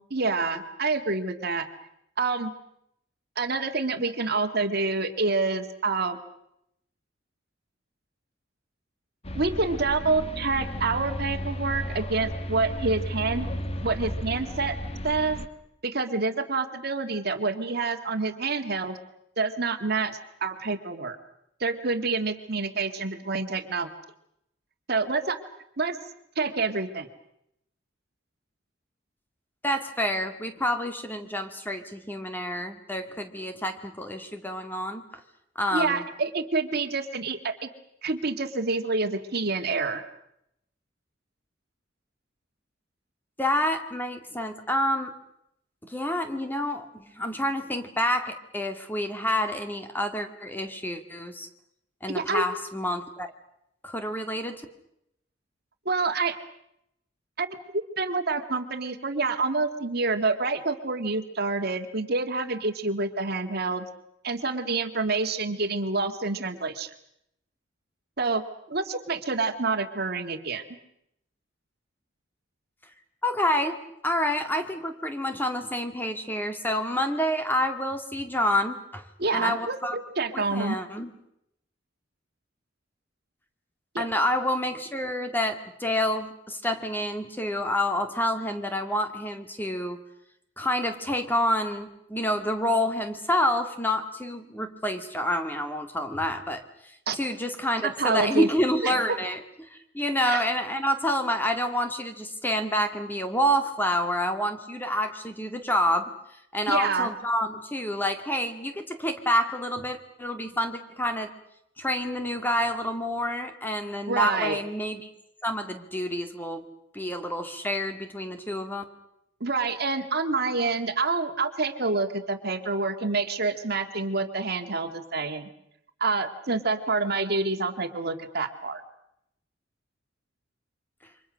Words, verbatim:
Yeah, I agree with that. Um, another thing that we can also do is, um we can double check our paperwork against what his hand what his handset says, because it is a possibility that what he has on his handheld does not match our paperwork. There could be a miscommunication between technology. So let's uh, let's check everything. That's fair. We probably shouldn't jump straight to human error. There could be a technical issue going on. Yeah, Um, it, it could be just an e- uh, it could be just as easily as a key in error. that makes sense. Um, yeah, you know, I'm trying to think back if we'd had any other issues in the Yeah, I past month that could have related to. well, I I mean, he's been with our company for, yeah, almost a year, but right before you started, we did have an issue with the handhelds and some of the information getting lost in translation. So let's just make sure that's not occurring again. Okay. All right. I think we're pretty much on the same page here. So Monday, I will see John and I Yeah, will let's talk just check with on them. him. Yeah, And I will make sure that Dale stepping in too, I'll, I'll tell him that I want him to kind of take on, you know, the role himself, not to replace John. I mean, I won't tell him that, but to just kind of so that he apologies. can learn it, you know, and, and I'll tell him I, I don't want you to just stand back and be a wallflower. I want you to actually do the job. And I'll Yeah, tell John too, like, hey, you get to kick back a little bit. It'll be fun to kind of train the new guy a little more. And then that way, right. maybe some of the duties will be a little shared between the two of them. Right. And on my end, I'll I'll take a look at the paperwork and make sure it's matching what the handheld is saying. Uh, since that's part of my duties, I'll take a look at that part.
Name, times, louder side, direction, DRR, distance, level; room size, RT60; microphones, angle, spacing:
voice 1, 0.1-1.7 2.2-2.5 3.4-6.2 9.4-13.5 13.8-14.8 15.0-15.4 15.8-19.0 19.4-21.2 21.6-23.9 24.9-25.4 25.8-26.0 26.4-27.1 35.7-37.7 38.0-40.0 52.1-52.5 55.9-56.4 57.4-57.6 58.0-63.9 64.2-66.9 68.2-70.6 79.2-80.8 83.9-84.1 97.1-97.2 97.8-98.5 98.8-98.9 100.2-100.4 106.7-107.1 114.1-114.6 119.4-125.5 126.0-128.8, right 3 dB, 55° right, 8 dB, 1.8 m, -27 dB
sound 1, 9.2-15.5, equal, 30° left, 1.5 m, -34 dB
voice 2, 29.6-35.0 35.6-36.1 43.4-45.1 45.8-51.5 52.0-53.3 53.8-54.6 73.2-73.8 74.0-79.1 79.3-80.0 80.3-81.1 84.0-90.0 90.6-99.4 99.7-106.1 106.5-111.3 111.8-115.1 115.4-116.6 116.9-118.8, equal, 10° left, 7 dB, 2.0 m, -28 dB
29.0 x 25.0 x 6.3 m, 0.78 s
head